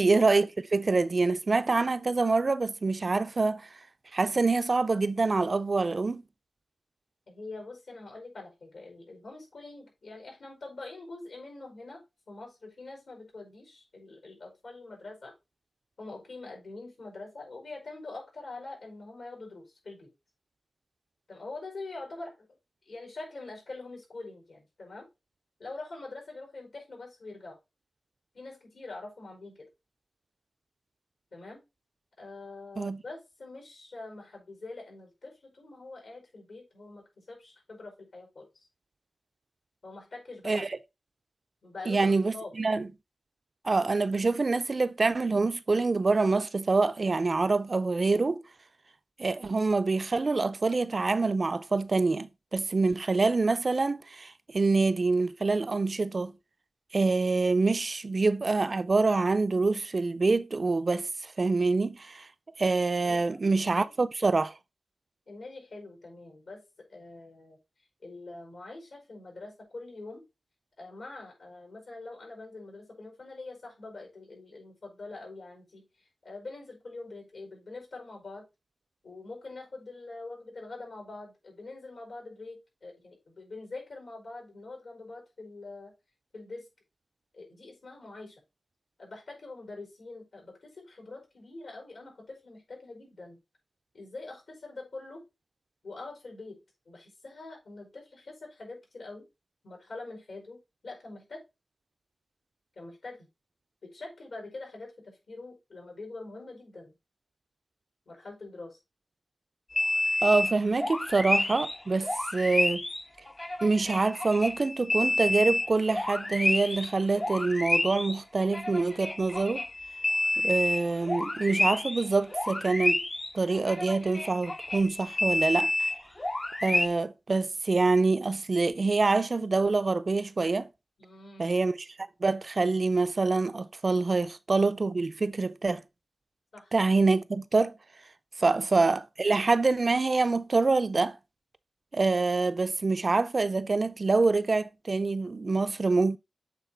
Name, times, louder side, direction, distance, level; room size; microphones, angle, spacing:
voice 1, 0.0-3.7 4.1-6.2 32.8-33.0 40.4-40.7 41.9-42.9 43.6-48.4 49.2-56.3 56.9-62.3 62.6-64.5 110.2-112.8 113.6-119.6 120.4-123.0 123.3-125.7 126.6-130.7 131.4-131.7 132.2-135.8 136.7-137.7 138.4-141.2 141.9-146.2, right 3 dB, 40° right, 0.4 m, -26 dB
voice 2, 7.3-12.0 12.3-15.3 16.0-20.1 21.3-22.5 22.8-25.1 25.6-27.6 28.3-29.7 31.3-31.6 32.2-38.7 39.8-40.6 41.6-42.5 63.1-63.9 65.3-67.6 68.0-70.2 70.8-78.4 79.0-85.9 86.3-86.7 87.3-88.4 89.0-93.4 93.9-95.2 95.8-99.3 99.6-101.4 102.7-103.3 103.8-106.9 108.1-108.8 131.0-131.6 134.2-134.3 136.5-136.7 138.4-138.6, left 3 dB, 75° left, 4.8 m, -44 dB
sound 1, 109.7-111.8 112.0-116.9 117.2-126.9, left 2 dB, 20° left, 0.5 m, -29 dB
8.2 x 3.9 x 4.2 m
wide cardioid pair, 115°, 0 cm